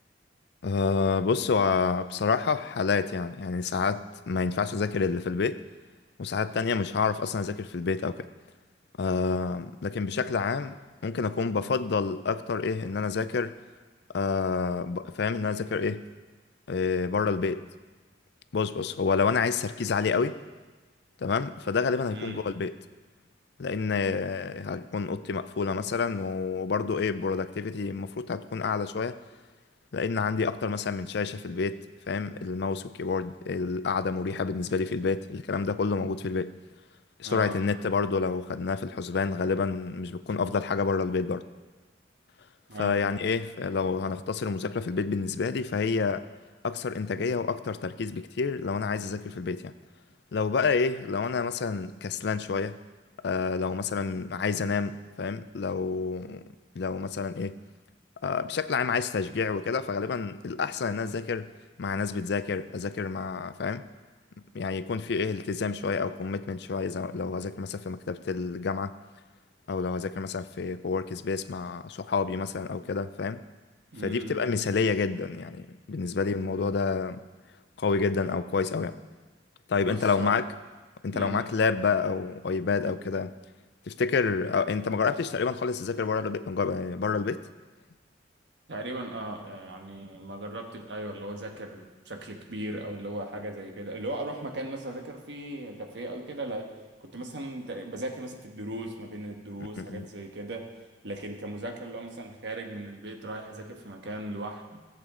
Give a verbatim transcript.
أه بص، هو بصراحة حالات يعني يعني ساعات ما ينفعش أذاكر اللي في البيت، وساعات تانية مش هعرف أصلا أذاكر في البيت أو كده. أه لكن بشكل عام ممكن أكون بفضل أكتر إيه إن أنا أذاكر. أه ب- فاهم إن أنا أذاكر إيه, إيه بره البيت. بص بص هو لو أنا عايز تركيز عالي قوي، تمام، فده غالبا هيكون جوه البيت. لأن آه، هتكون أوضتي مقفولة مثلا، وبرضه إيه productivity المفروض هتكون أعلى شوية، لان عندي اكتر مثلا من شاشه في البيت، فاهم، الماوس والكيبورد، القعده مريحه بالنسبه لي في البيت، الكلام ده كله موجود في البيت. سرعه اه النت برضو لو خدناها في الحسبان غالبا مش بتكون افضل حاجه بره البيت برضو. اه فيعني ايه، لو هنختصر المذاكره في البيت بالنسبه لي فهي اكثر انتاجيه واكتر تركيز بكتير لو انا عايز اذاكر في البيت يعني. لو بقى ايه، لو انا مثلا كسلان شويه، آه لو مثلا عايز انام، فاهم، لو لو مثلا ايه، آه، بشكل عام عايز تشجيع وكده، فغالبا الأحسن إن أنا أذاكر مع ناس بتذاكر، أذاكر مع، فاهم، يعني يكون في إيه التزام شوية أو كوميتمنت شوية، زي لو هذاكر مثلا في مكتبة الجامعة، أو لو هذاكر مثلا في ورك سبيس مع صحابي مثلا أو كده، فاهم. فدي بتبقى امم مثالية جدا يعني، بالنسبة لي الموضوع ده قوي جدا أو كويس أوي يعني. طيب أنت لو بص معاك أنت لو معاك لاب بقى أو أيباد أو كده، تفتكر أو أنت ما جربتش تقريبا خالص تذاكر بره البيت؟ بره البيت؟ تقريبا اه يعني ما جربتش، ايوه اللي هو اذاكر بشكل كبير او اللي هو حاجه زي كده، اللي هو اروح مكان مثلا اذاكر فيه كافيه او كده، لا. كنت مثلا تق- بذاكر مثلا في الدروس، ما بين الدروس حاجات زي كده. لكن كمذاكره اللي هو مثلا خارج من البيت رايح اذاكر في مكان لوحدي،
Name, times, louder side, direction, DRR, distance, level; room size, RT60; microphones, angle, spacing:
voice 1, 0.6-5.6 6.2-8.3 9.0-10.7 11.0-13.6 14.1-16.1 16.7-17.7 18.5-20.3 21.2-22.7 23.6-29.2 29.9-31.8 32.1-36.5 37.2-41.4 42.8-46.2 46.6-49.7 50.3-52.8 53.2-56.4 56.7-57.6 58.2-61.5 61.8-63.9 64.5-68.9 69.7-73.4 74.0-77.2 77.8-79.0 79.7-80.4 81.0-83.3 83.9-87.4 99.8-100.1, left 5 dB, 65° left, 13 dB, 0.5 m, -28 dB
voice 2, 22.1-22.4 37.2-37.6 42.7-43.0 73.9-74.5 79.8-80.4 81.1-81.5 88.7-96.7 97.0-100.7 101.0-104.8, right 1 dB, 70° right, 3 dB, 1.3 m, -37 dB
15.5 x 8.0 x 3.8 m, 1.3 s
head